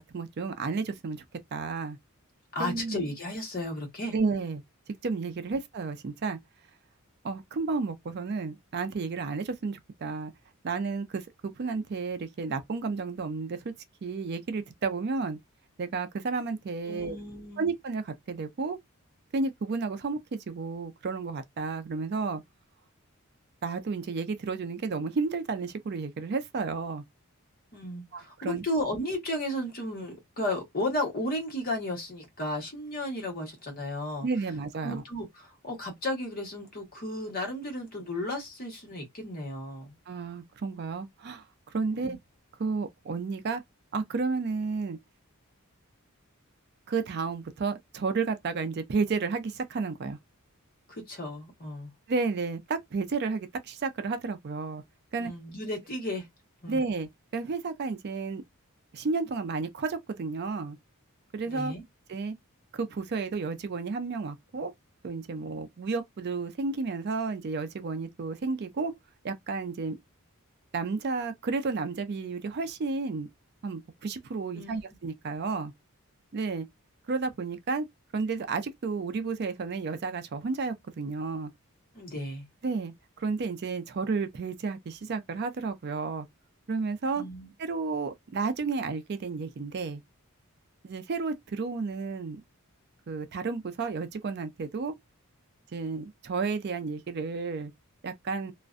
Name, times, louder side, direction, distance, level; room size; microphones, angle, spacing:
voice 1, 0.1-1.2 1.5-2.0 2.6-3.0 4.1-4.6 5.0-6.4 7.2-10.3 10.6-13.7 14.0-15.4 15.8-17.2 17.6-18.8 19.3-22.4 23.6-27.0 28.1-28.6 34.2-35.0 40.1-41.4 41.7-42.2 42.6-43.6 43.9-45.0 46.9-50.2 52.1-54.8 55.1-55.3 56.7-58.4 58.9-60.8 61.3-61.7 62.1-62.4 62.7-64.7 65.0-68.9 69.2-70.0 70.7-73.3 73.6-75.7 76.3-76.7 77.1-77.9 78.1-81.5 82.6-86.3 86.7-87.2 87.6-90.0 90.8-92.4 93.1-94.9 95.7-97.7 98.0-98.5, right 4 dB, 50° right, 0.4 m, -32 dB
voice 2, 2.5-4.1 5.5-5.6 16.8-17.7 27.7-34.3 34.8-39.9 42.0-42.2 50.9-51.9 55.2-56.3 56.6-56.8 61.5-61.8 74.5-74.8 81.9-82.5 87.1-87.5, left 1 dB, 45° left, 1.0 m, -34 dB
2.4 x 2.1 x 2.4 m
head